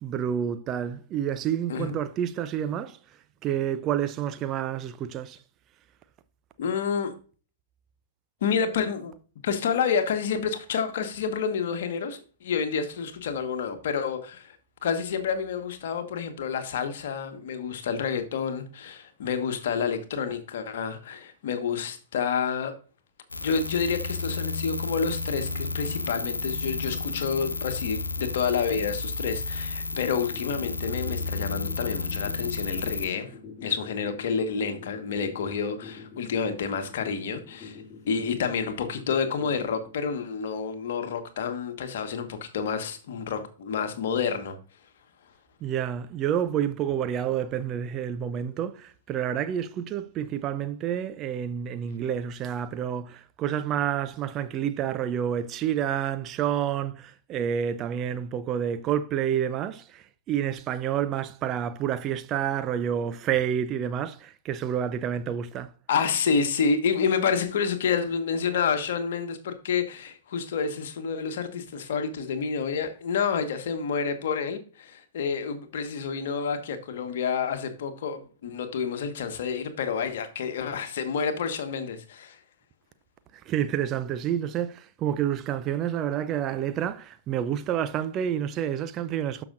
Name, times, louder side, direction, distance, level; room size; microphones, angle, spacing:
voice 1, 0.0-3.0 3.4-5.4 45.6-65.7 83.5-89.4, right 9 dB, 30° right, 0.6 m, -29 dB
voice 2, 6.6-7.1 8.4-9.2 9.4-14.6 14.8-22.7 23.4-44.6 65.9-82.4, left 6 dB, 55° left, 1.4 m, -29 dB
sound 1, 23.3-33.1, left 3 dB, 80° left, 0.8 m, -32 dB
sound 2, 29.9-39.9, left 6 dB, 20° left, 2.6 m, -45 dB
12.5 x 6.0 x 2.5 m
figure-of-eight pair, 105°, 0 cm